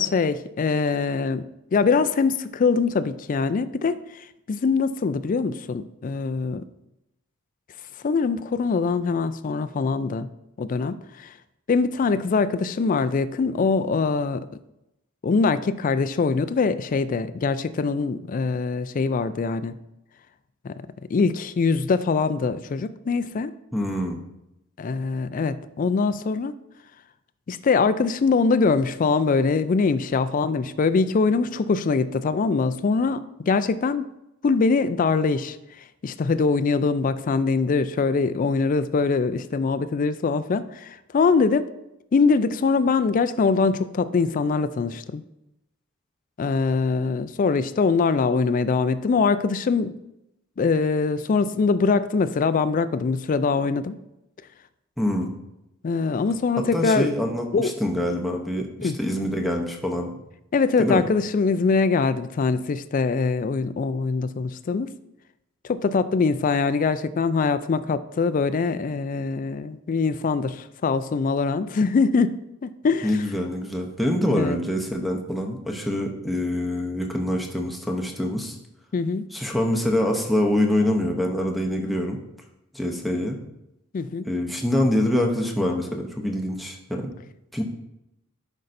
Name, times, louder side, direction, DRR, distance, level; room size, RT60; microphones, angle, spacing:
voice 1, 0.0-1.4 1.7-6.6 8.0-10.3 10.6-11.3 11.7-14.5 15.2-19.7 20.6-20.7 21.1-23.5 24.8-26.5 27.5-34.1 34.4-35.6 36.0-41.6 42.1-45.2 46.4-49.9 50.6-54.0 55.8-57.1 57.5-57.7 58.8-59.0 60.5-64.9 65.6-73.2 74.3-74.6 78.9-79.3 83.9-84.3, left 4 dB, 40° left, 13 dB, 0.3 m, -23 dB
voice 2, 23.7-24.2 55.0-55.3 56.7-60.2 60.8-61.0 73.0-78.6 79.3-82.2 82.7-83.4 84.2-87.1 87.5-87.6, left 1 dB, ahead, 2 dB, 0.7 m, -25 dB
12.0 x 5.4 x 2.6 m, 0.88 s
head